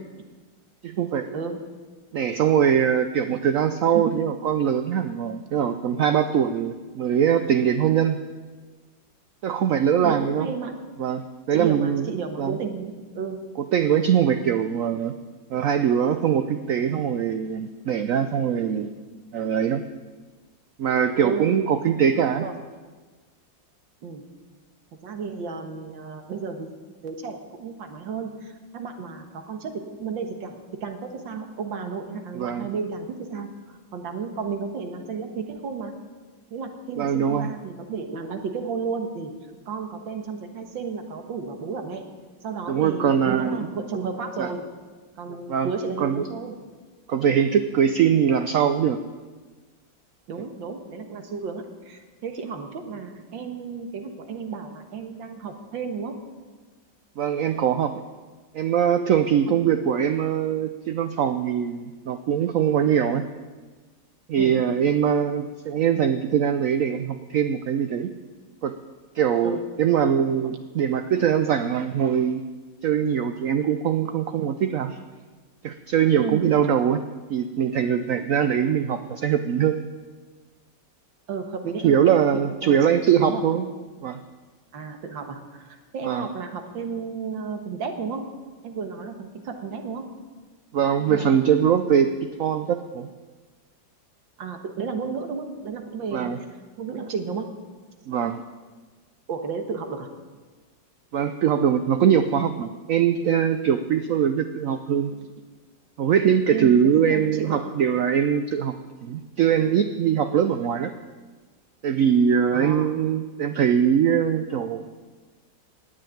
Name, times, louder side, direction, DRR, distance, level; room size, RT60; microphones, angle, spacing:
voice 1, 0.8-1.3 2.1-8.2 9.4-10.5 11.0-12.1 12.4-12.6 13.6-15.1 15.5-18.9 19.3-19.8 20.8-22.5 32.3-32.7 37.0-37.5 42.7-43.6 44.4-44.5 45.5-45.7 46.0-46.2 47.1-49.0 57.2-57.9 58.5-63.3 64.3-68.1 68.6-68.8 69.1-72.4 72.8-75.0 75.6-77.0 77.3-79.8 81.8-83.6 84.0-84.2 86.1-86.3 90.7-93.1 96.1-96.4 98.1-98.4 101.1-105.1 106.0-108.7 109.0-110.9 111.8-114.8, right 8 dB, 65° right, 8 dB, 0.8 m, -22 dB
voice 2, 10.0-10.8 11.5-13.4 21.2-21.5 21.8-22.0 22.4-22.6 24.0-24.2 25.0-26.7 27.0-36.0 36.5-39.3 39.7-42.0 42.4-44.7 45.2-46.6 50.3-56.2 59.5-59.6 60.0-60.2 64.4-64.6 69.4-69.6 76.2-76.4 81.3-82.0 82.3-83.4 84.7-88.3 88.6-90.1 91.1-91.4 94.4-96.3 96.8-97.5 99.3-100.1 106.5-107.7 112.5-112.9, right 5 dB, 85° right, 5 dB, 2.2 m, -33 dB
18.5 x 6.5 x 9.2 m, 1.3 s
omnidirectional pair, 2.0 m